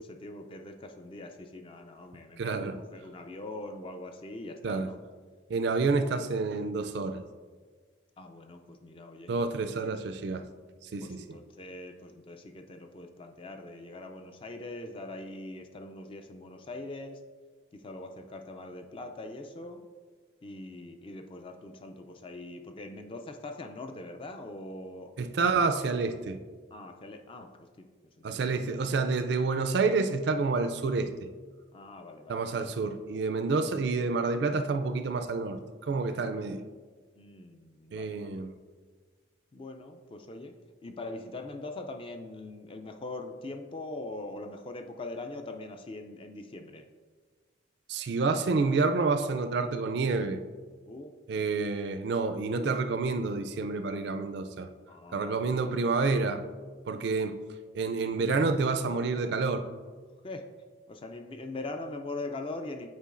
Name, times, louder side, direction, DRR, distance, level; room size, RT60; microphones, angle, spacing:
voice 1, 0.1-5.0 8.2-9.3 11.0-17.2 17.8-19.8 20.4-25.1 26.7-27.5 27.8-27.9 28.2-28.6 31.7-32.4 36.1-36.2 37.2-38.3 39.5-40.6 40.8-46.8 50.9-51.1 53.9-54.0 54.9-55.5 60.2-60.4 60.9-62.9, left 2 dB, 25° left, 6 dB, 0.3 m, -42 dB
voice 2, 2.4-2.8 4.6-4.9 5.5-7.2 9.3-10.4 10.9-11.4 25.2-26.4 28.2-31.3 32.3-36.6 37.9-38.5 47.9-50.4 51.3-54.7 55.1-56.4 56.9-57.4 57.7-59.7, right 4 dB, 55° right, 8 dB, 0.3 m, -28 dB
8.3 x 4.5 x 2.5 m, 1.5 s
head